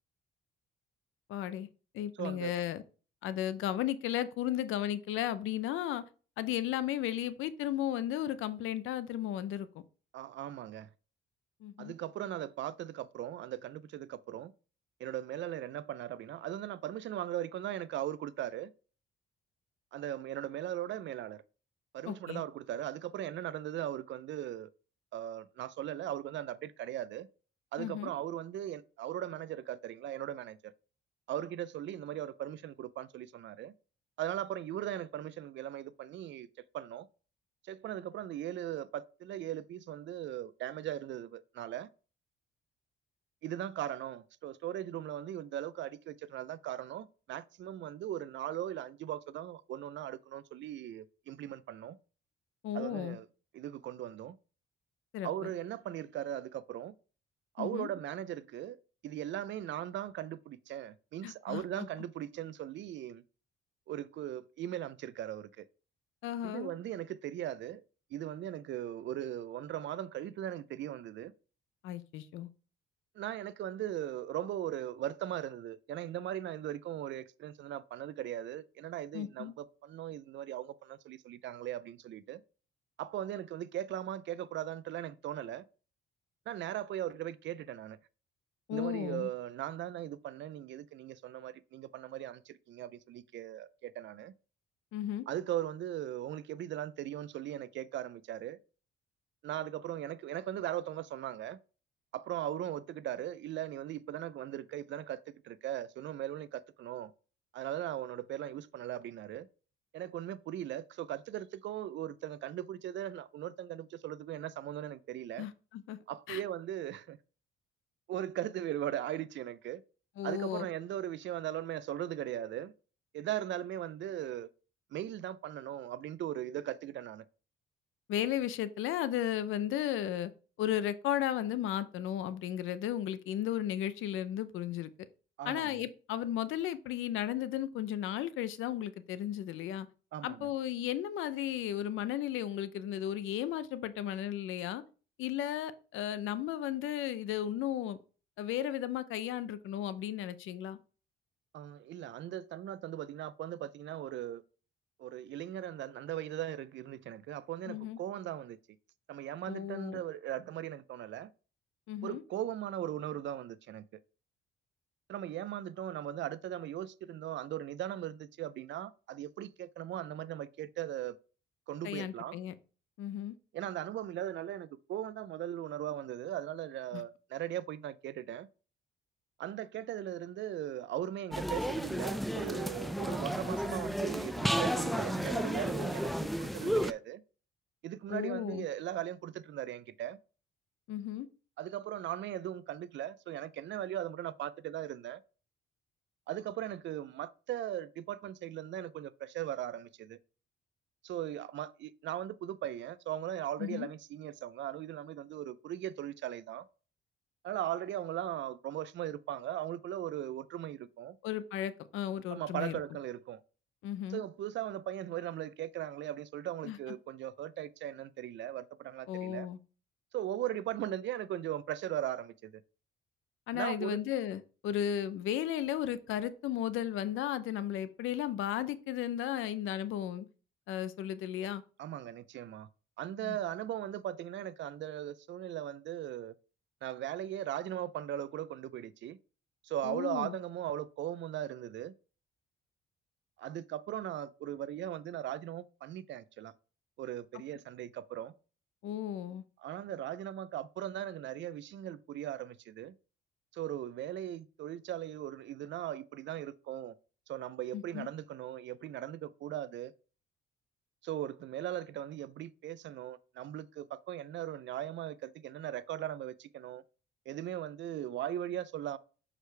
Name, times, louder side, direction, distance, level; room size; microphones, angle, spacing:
voice 1, 1.3-1.7 1.9-2.8 3.2-6.0 6.4-9.8 11.6-11.9 22.1-22.4 27.8-28.1 52.6-53.2 55.1-55.5 57.6-57.9 61.2-61.9 66.2-66.7 71.8-72.5 79.1-79.5 88.7-89.3 94.9-95.2 115.4-116.0 116.3-116.4 120.2-120.7 128.1-130.3 130.6-134.9 135.4-139.9 140.2-144.8 145.2-148.0 148.4-150.8 157.7-158.0 159.5-160.0 161.9-162.2 171.8-172.5 173.0-173.4 176.9-177.0 188.1-188.7 190.9-191.3 203.6-203.9 211.2-212.8 213.8-214.2 216.6-216.8 219.1-219.6 223.5-230.3 230.7-231.6 233.2-233.4 239.8-240.4 248.8-249.4 257.7-258.1, left 11 dB, 85° left, 0.6 m, -35 dB
voice 2, 2.2-2.5 10.1-10.9 11.8-14.5 15.0-18.7 19.9-21.4 21.9-24.7 25.1-27.3 27.7-30.7 31.3-33.7 34.2-36.5 36.7-37.1 37.6-41.9 43.4-52.0 52.7-53.3 53.5-54.4 55.2-56.9 57.6-63.2 63.9-65.6 66.4-67.8 68.1-71.3 73.2-82.4 83.0-85.6 86.5-88.0 88.7-94.3 95.3-98.6 99.4-101.6 102.1-107.1 107.5-109.5 109.9-115.5 116.1-117.2 118.1-119.8 120.2-122.7 123.1-124.5 124.9-127.2 135.4-135.8 140.1-140.5 151.5-154.4 155.0-158.6 159.1-161.3 162.0-163.8 165.1-171.2 171.7-172.4 173.5-178.5 179.4-187.2 187.8-190.2 191.6-195.2 196.3-200.2 201.0-206.6 207.4-211.2 212.3-213.4 214.1-219.5 220.1-222.6 223.5-224.0 231.8-232.7 233.0-236.3 236.8-239.2 239.6-241.9 243.4-246.5 247.0-248.3 249.6-252.9 253.5-256.9 257.3-259.9 261.0-266.8 267.3-269.0, right 12 dB, 65° right, 0.5 m, -38 dB
sound 1, 181.3-186.9, equal, ahead, 0.4 m, -33 dB
6.3 x 4.9 x 3.3 m
cardioid pair, 90°, 20 cm